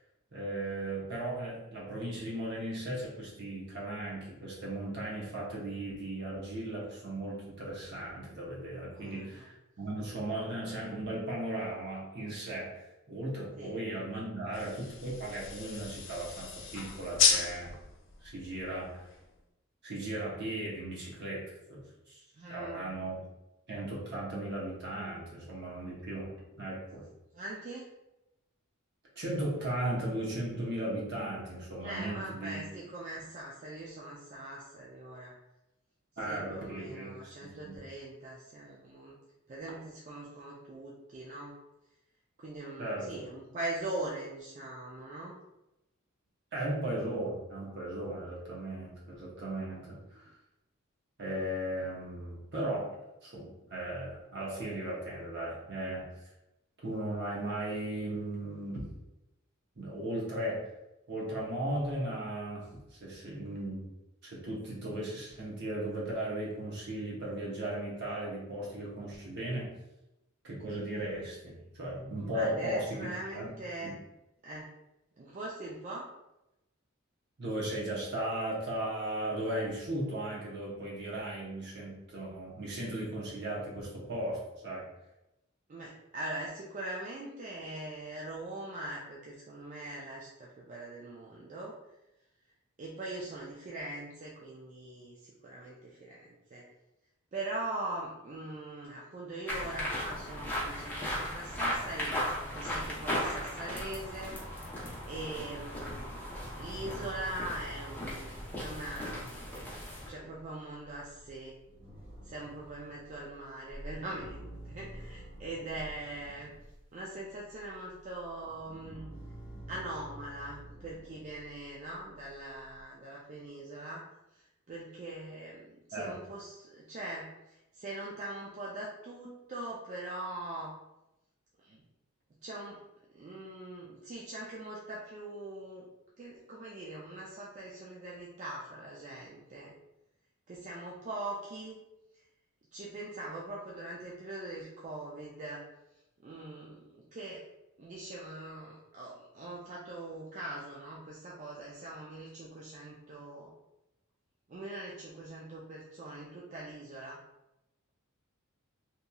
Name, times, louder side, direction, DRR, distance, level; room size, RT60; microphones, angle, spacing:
voice 1, 0.3-17.7 18.2-19.1 19.8-21.4 21.7-22.2 22.5-23.2 23.7-26.3 26.6-27.0 29.2-32.6 36.2-37.8 42.8-43.2 46.5-50.3 51.2-52.9 53.2-56.1 56.8-58.9 59.8-60.7 61.1-63.9 64.2-69.7 70.4-73.5 73.8-73.9 77.4-84.4 84.6-84.9 125.9-126.2, right 1 dB, 55° right, -4 dB, 0.9 m, -36 dB
voice 2, 8.9-9.4 13.6-13.7 22.3-22.9 27.3-27.9 31.8-35.3 36.3-39.2 39.5-41.6 42.4-45.4 50.0-50.3 72.2-74.0 74.4-74.7 75.2-76.0 85.7-91.7 92.8-96.6 97.3-102.2 102.5-104.3 105.1-106.3 106.5-109.5 110.1-111.6 112.2-116.5 116.9-119.1 119.7-124.1 124.3-130.7 131.6-131.8 132.4-132.8 133.1-135.9 136.2-139.7 140.5-141.8 142.7-145.6 146.2-147.4 147.8-153.5 154.5-157.2, right 2 dB, 35° right, -4 dB, 0.4 m, -42 dB
sound 1, 14.5-19.4, left 6 dB, 65° left, 0.4 m, -33 dB
sound 2, 99.5-110.1, equal, 10° left, 0.7 m, -37 dB
sound 3, 106.6-116.8 117.2-122.8, right 1 dB, 10° right, 1.0 m, -49 dB
2.9 x 2.6 x 2.3 m, 0.93 s
head